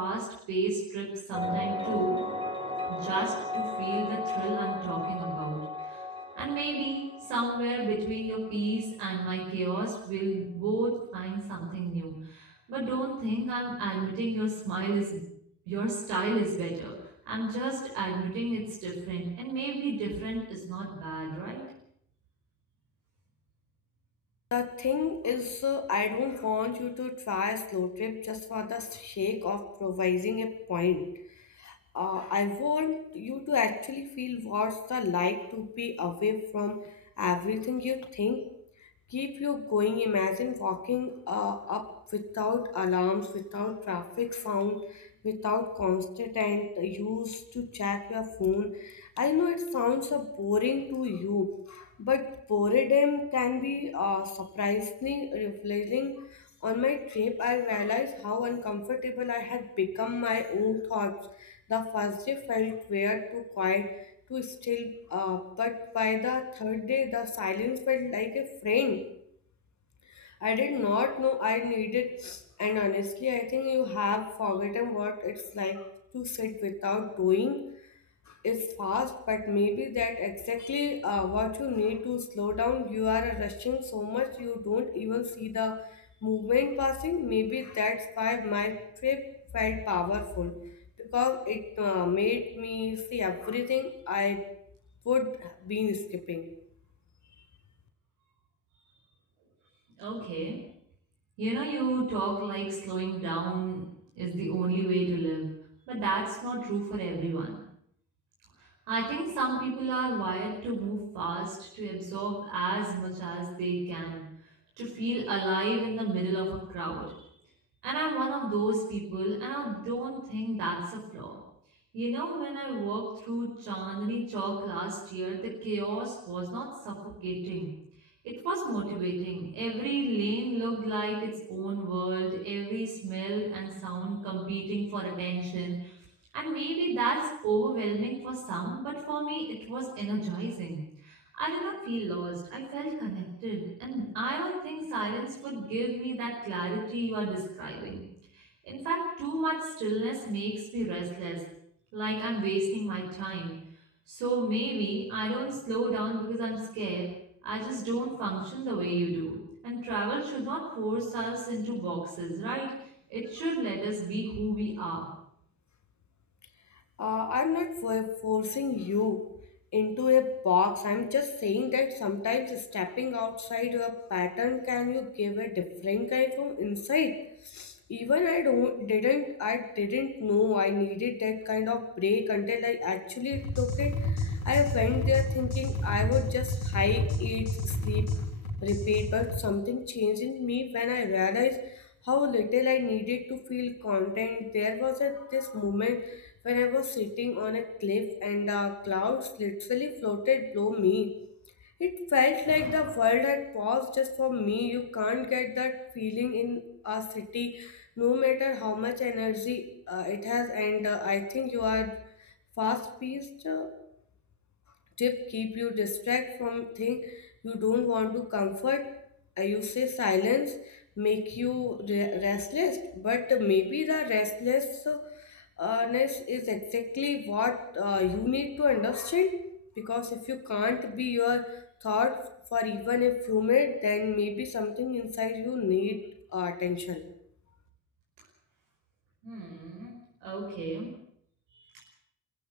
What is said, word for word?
fast-paced trip sometime too, just to feel the thrill I'm talking about. And maybe somewhere between your peace and my chaos, we'll both find something new. But don't think I'm admitting your smile is your style is better. I'm just admitting it's different, and maybe different is not bad, right? The thing is, uh, I don't want you to try a slow trip just for the sake of providing a point. Uh, I want you to actually feel what's the like to be away from everything you think. Keep you going. Imagine walking uh, up without alarms, without traffic sound, without constant and used to check your phone. I know it sounds so boring to you, but boredom can be uh, surprisingly revealing. On my trip, I realized how uncomfortable I had become my own thoughts. The first day felt weird, too quiet, too still, uh, but by the third day, the silence felt like a friend. I did not know I needed, and honestly, I think you have forgotten what it's like to sit without doing. It's fast, but maybe that exactly uh, what you need to slow down. You are rushing so much you don't even see the movement passing. Maybe that's why my trip felt powerful because it uh, made me see everything I would been skipping. Okay. You know, you talk like slowing down is the only way to live, but that's not true for everyone. I think some people are wired to move fast, to absorb as much as they can, to feel alive in the middle of a crowd. And I'm one of those people, and I don't think that's a flaw. You know, when I walked through Chandni Chowk last year, the chaos was not suffocating. It was motivating. Every lane looked like its own world, every smell and sound competing for attention. And maybe that's overwhelming for some, but for me, it was energizing. I did not feel lost. I felt connected. And I don't think silence would give me that clarity you are describing. In fact, too much stillness makes me restless, like I'm wasting my time. So maybe I don't slow down because I'm scared. I just don't function the way you do. And travel should not force us into boxes, right? It should let us be who we are. Uh, I'm not for forcing you into a box. I'm just saying that sometimes stepping outside your pattern can you give a different kind from inside. Even I don't didn't I didn't know I needed that kind of break until I actually took it. I went there thinking I would just hike, eat, sleep, repeat, but something changed in me when I realized how little I needed to feel content. There was at this moment when I was sitting on a cliff and the clouds literally floated below me. It felt like the world had paused just for me. You can't get that feeling in a city, no matter how much energy uh, it has. And uh, I think you are fast-paced. Uh, tip keep you distract from things you don't want to comfort. Uh, you say silence make you re- restless, but maybe the restlessness is exactly what uh, you need to understand. Because if you can't be your thoughts for even a few minutes, then maybe something inside you need uh, attention. Hmm. Okay.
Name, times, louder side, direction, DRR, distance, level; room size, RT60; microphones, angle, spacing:
voice 1, 0.0-2.2 2.9-5.6 5.8-6.0 6.4-15.2 15.7-16.9 17.3-21.6 100.0-100.6 101.4-103.8 104.1-105.5 105.9-107.6 108.9-114.2 114.8-117.3 117.8-121.3 121.9-127.7 128.4-135.9 136.3-148.0 148.3-151.4 151.9-153.5 154.1-157.1 157.4-159.4 159.6-162.7 163.1-165.1 239.2-240.9, right 2 dB, 70° right, -4 dB, 5.5 m, -32 dB
Glitched Piano, 1.3-8.8, left 2 dB, 10° right, 5.8 m, -35 dB
voice 2, 24.5-31.1 31.6-36.8 37.2-38.5 39.1-63.9 64.3-69.0 70.2-75.9 76.1-77.6 78.4-89.3 89.5-90.6 91.0-94.5 95.1-96.5 167.0-169.3 169.7-177.2 177.4-188.1 188.6-201.2 201.8-212.0 212.6-213.7 215.0-218.9 219.4-229.4 229.8-232.2 232.5-236.0 236.3-237.0, left 6 dB, 40° left, 9 dB, 2.3 m, -29 dB
sound 1, 183.3-189.4, left 1 dB, 90° left, 3.8 m, -30 dB
27.5 x 17.0 x 7.9 m, 0.68 s
figure-of-eight pair, 40°, 41 cm